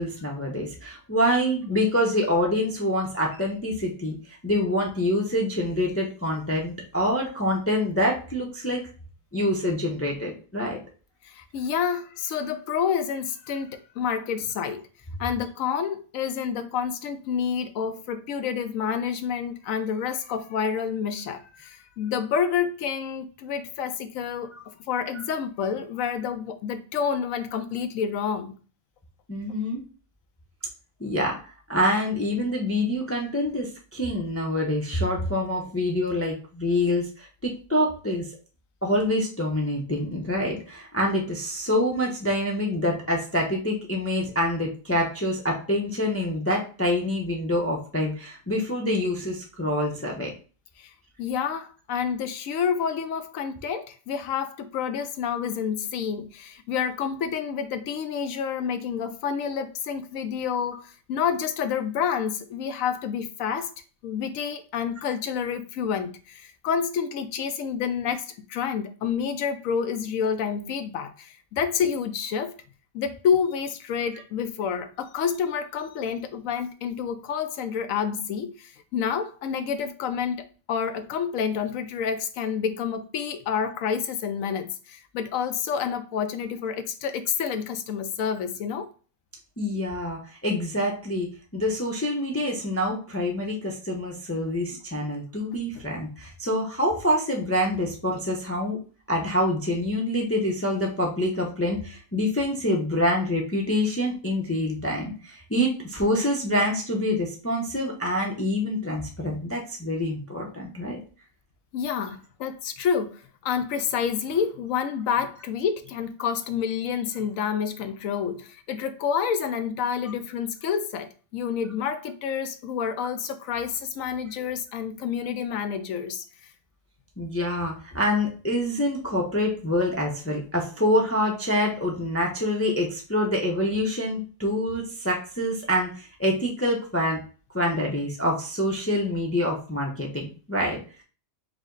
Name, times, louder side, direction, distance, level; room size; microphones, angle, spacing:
voice 1, 0.0-4.2 4.4-8.8 9.3-10.8 29.3-29.8 31.0-38.3 38.8-50.3 89.6-98.8 99.1-111.0 127.2-137.2 137.5-140.8, left 1 dB, 15° left, 0.4 m, -26 dB
voice 2, 11.2-14.8 15.2-24.5 24.9-28.6 50.8-50.9 51.2-63.7 64.0-72.5 72.9-80.4 80.7-88.9 111.7-126.2, left 7 dB, 90° left, 1.0 m, -28 dB
4.8 x 2.0 x 3.7 m
omnidirectional pair, 1.4 m